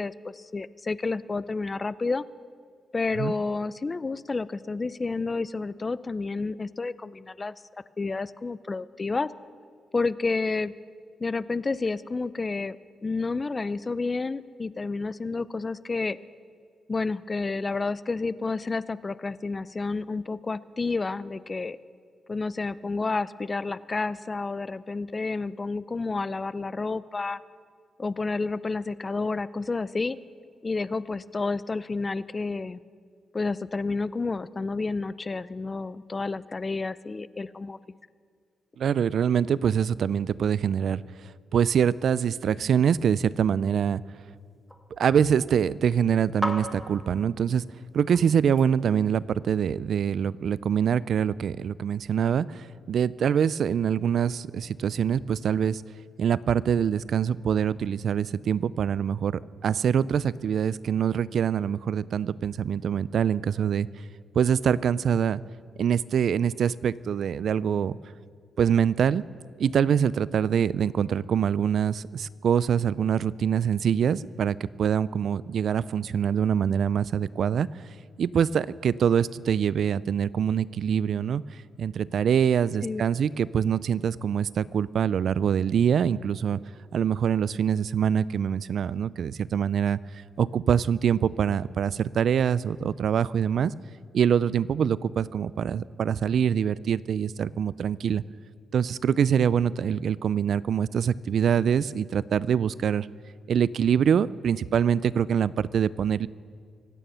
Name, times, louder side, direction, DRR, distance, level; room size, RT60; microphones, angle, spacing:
voice 1, 0.0-2.2 2.9-7.5 8.0-9.3 9.9-10.7 11.2-12.8 13.0-16.2 16.9-21.8 22.3-27.4 28.0-30.2 30.6-32.8 33.3-37.8 82.8-83.0, left 3 dB, 30° left, 17 dB, 0.4 m, -30 dB
voice 2, 38.8-41.0 41.5-44.0 45.0-47.6 47.9-55.8 56.2-59.3 59.6-63.9 64.3-65.4 65.8-68.0 68.6-69.2 69.6-77.7 78.2-86.6 86.9-90.0 90.4-93.7 94.1-98.2 98.7-103.1 103.5-106.3, right 8 dB, 70° right, 19 dB, 0.3 m, -24 dB
sound 1, 43.4-49.2, equal, ahead, 1.6 m, -40 dB
24.5 x 9.2 x 5.6 m, 2.1 s
cardioid pair, 80°, 0 cm